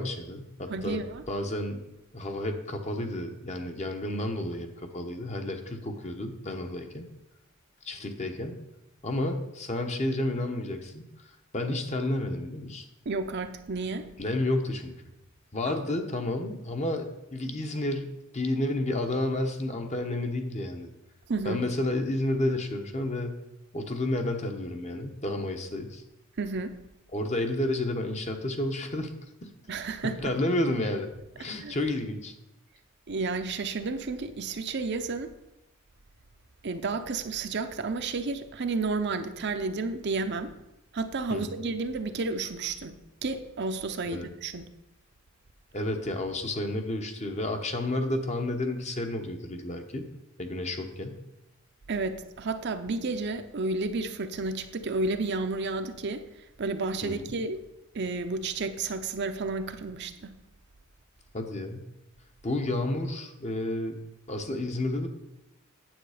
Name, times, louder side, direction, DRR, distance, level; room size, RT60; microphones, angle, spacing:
voice 1, 0.0-1.8 2.1-7.1 7.8-8.6 9.0-11.0 11.5-12.9 14.2-14.9 15.5-17.0 17.3-20.9 21.4-23.3 23.7-26.0 27.1-29.1 29.4-29.5 30.0-31.1 31.4-32.3 41.3-41.6 44.1-44.3 45.7-50.1 50.4-51.2 57.0-57.3 61.3-61.8 62.4-64.0 64.3-65.1, left 1 dB, 30° left, 5 dB, 0.9 m, -31 dB
voice 2, 0.7-1.2 13.1-14.1 15.7-15.8 21.3-21.6 26.4-26.7 29.7-30.3 31.6-31.8 33.1-35.3 36.6-40.5 40.9-42.9 43.2-44.7 51.9-56.3 56.6-57.6 57.9-60.3, right 3 dB, 50° right, 8 dB, 0.6 m, -31 dB
9.0 x 7.3 x 4.9 m, 0.90 s
head